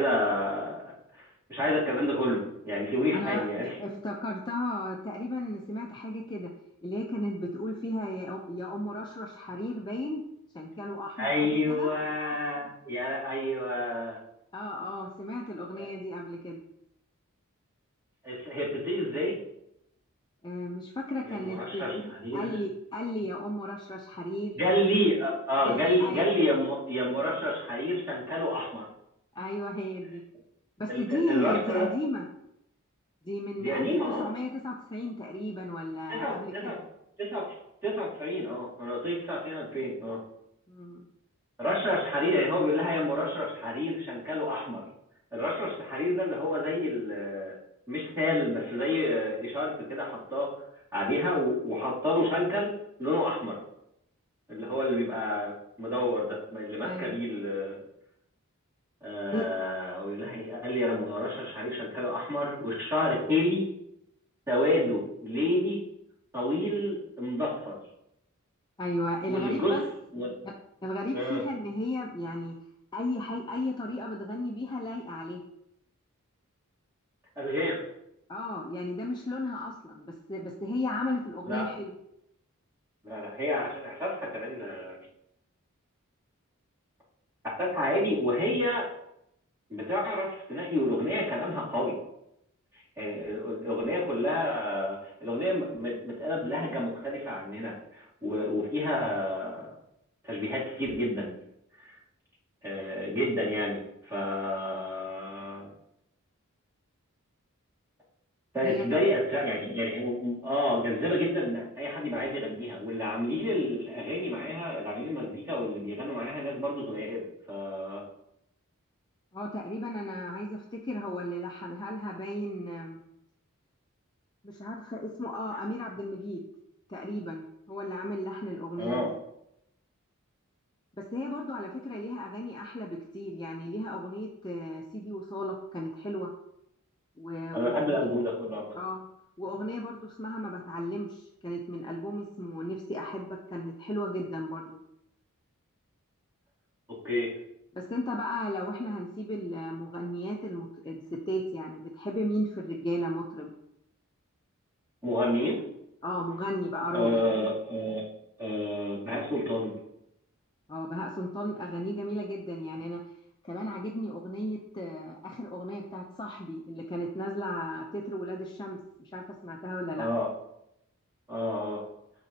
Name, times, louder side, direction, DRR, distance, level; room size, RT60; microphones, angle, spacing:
voice 1, 0.0-3.8 11.2-14.2 15.7-15.9 18.2-19.4 21.2-22.5 24.6-28.9 30.9-31.9 33.6-34.3 36.1-36.8 37.2-37.4 37.8-40.2 41.6-44.8 45.3-47.5 47.9-50.5 50.9-52.7 53.0-53.6 54.5-57.8 59.0-63.6 64.5-65.8 66.3-67.8 69.3-69.8 70.1-70.4 71.1-71.4 77.4-77.8 81.5-81.6 83.0-85.0 87.6-88.9 89.7-92.0 93.0-99.7 100.2-101.3 101.8-101.9 102.6-105.7 108.5-118.0 128.8-129.1 137.5-138.7 147.0-147.3 155.0-155.6 156.9-158.0 158.4-159.7 170.0-170.3 171.3-171.8, left 1 dB, 15° right, -8 dB, 2.8 m, -29 dB
voice 2, 3.1-3.5 3.8-6.5 6.8-10.2 10.5-11.9 14.5-16.6 20.4-24.6 25.7-26.2 29.3-30.2 30.8-32.2 33.2-33.9 34.2-36.7 40.7-41.1 56.8-57.2 59.3-59.4 68.8-69.8 70.4-70.5 70.8-72.6 72.9-75.4 77.6-77.8 78.3-81.9 108.6-108.8 119.3-123.0 124.4-126.4 126.9-129.0 131.1-136.3 137.2-138.1 138.7-139.0 139.4-144.8 147.7-153.5 156.0-157.2 160.7-163.0 163.4-170.1, left 1 dB, 20° left, 0 dB, 0.6 m, -35 dB
9.7 x 5.2 x 2.8 m, 0.79 s
head